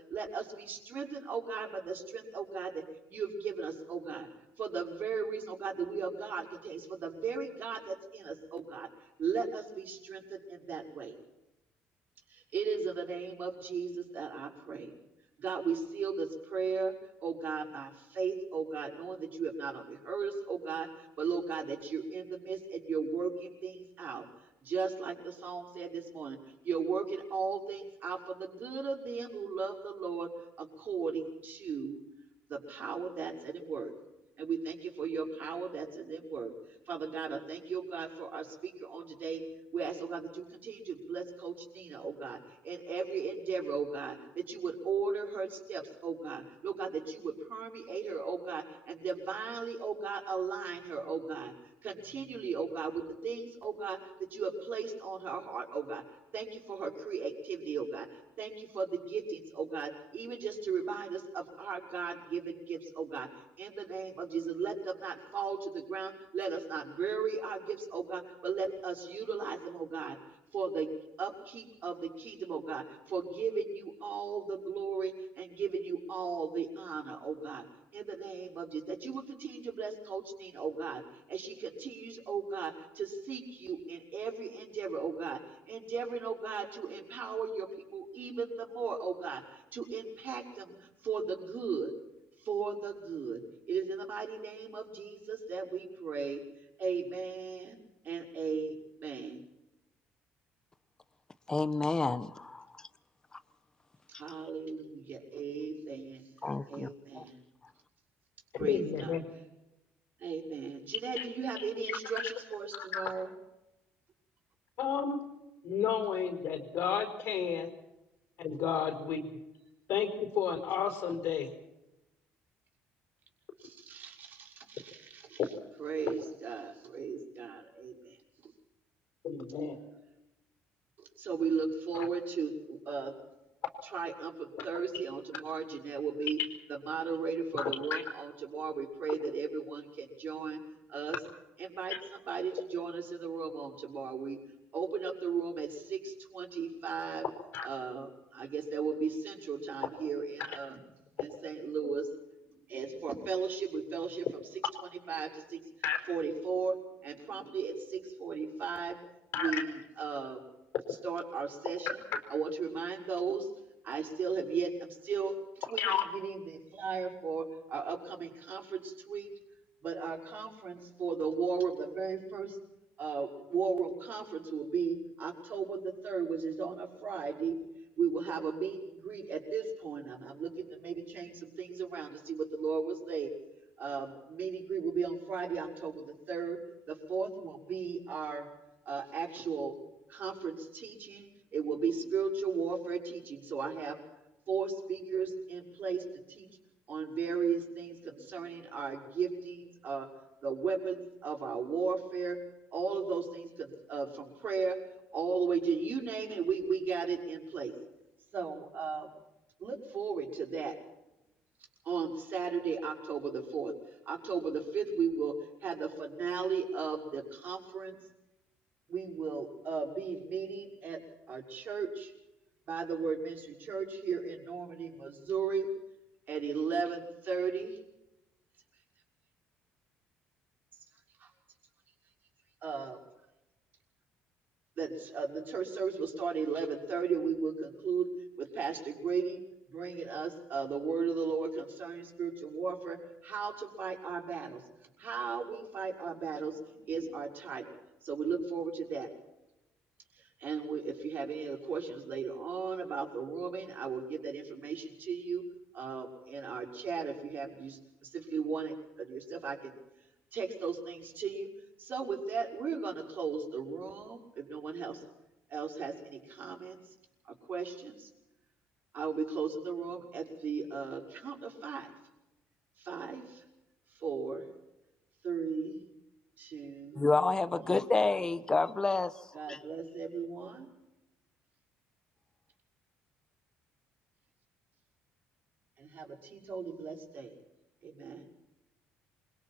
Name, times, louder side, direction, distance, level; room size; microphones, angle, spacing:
voice 1, 0.1-2.8 3.1-4.3 4.6-8.9 9.2-11.1 12.5-14.9 15.4-16.9 17.2-20.9 21.2-24.2 24.6-26.4 26.6-30.3 30.6-32.0 32.5-33.9 34.4-36.5 36.9-39.4 39.7-42.4 42.6-51.5 51.8-54.0 54.3-56.0 56.3-58.1 58.4-63.3 63.6-70.2 70.5-70.9 71.2-75.1 75.4-77.6 77.9-81.0 81.3-85.4 85.7-89.4 89.7-90.7 91.0-91.9 92.5-93.4 93.7-96.4 96.8-97.8 98.0-98.7 99.0-99.4 104.1-106.2 106.7-107.3 108.6-109.2 110.2-113.3 123.6-125.4 125.8-128.0 131.2-133.1 133.8-136.4 136.7-140.6 140.9-141.2 141.6-142.0 142.2-144.4 144.7-147.2 147.6-150.8 151.2-152.1 152.7-154.3 154.5-154.6 155.1-155.6 156.1-156.7 157.0-158.9 159.3-160.4 161.0-162.0 162.3-163.5 163.8-165.3 165.7-169.3 169.8-172.6 173.0-177.6 178.0-183.3 183.8-186.6 186.9-188.5 188.9-189.7 190.1-191.3 191.5-194.0 194.5-196.0 196.3-196.5 196.9-200.1 200.4-202.4 202.7-204.8 205.1-207.7 208.3-209.1 209.6-210.7 211.9-213.7 214.1-215.3 215.6-218.0 218.9-221.0 221.3-222.1 222.7-225.7 226.3-227.8 232.6-233.0 234.8-238.1 238.4-239.4 239.7-243.0 243.2-244.6 245.0-246.6 246.9-247.7 248.0-249.1 250.4-255.4 255.7-257.8 258.1-259.7 260.3-261.5 261.8-265.0 265.5-266.8 267.5-268.1 268.9-271.9 272.8-273.4 274.0-274.4 275.2-275.8 276.4-277.0 277.5-278.1 279.3-280.7 285.8-287.4 287.8-288.2, right 5 dB, 45° right, 6.1 m, -36 dB
voice 2, 101.5-102.6 106.4-106.9 107.1-107.2 277.0-279.1 279.5-279.6, left 3 dB, 15° left, 1.0 m, -29 dB
voice 3, 108.6-109.2 111.2-111.3 111.6-111.7 112.1-112.3 112.9-113.0 114.8-115.2 115.6-117.7 118.4-119.2 119.9-121.5 129.2-129.8 131.9-132.1 134.6-134.7 137.6-138.0 147.5-147.7 155.8-156.0 159.3-159.6 165.8-166.0, left 7 dB, 65° left, 4.9 m, -32 dB
28.0 x 24.5 x 4.5 m
cardioid pair, 125°, 4 cm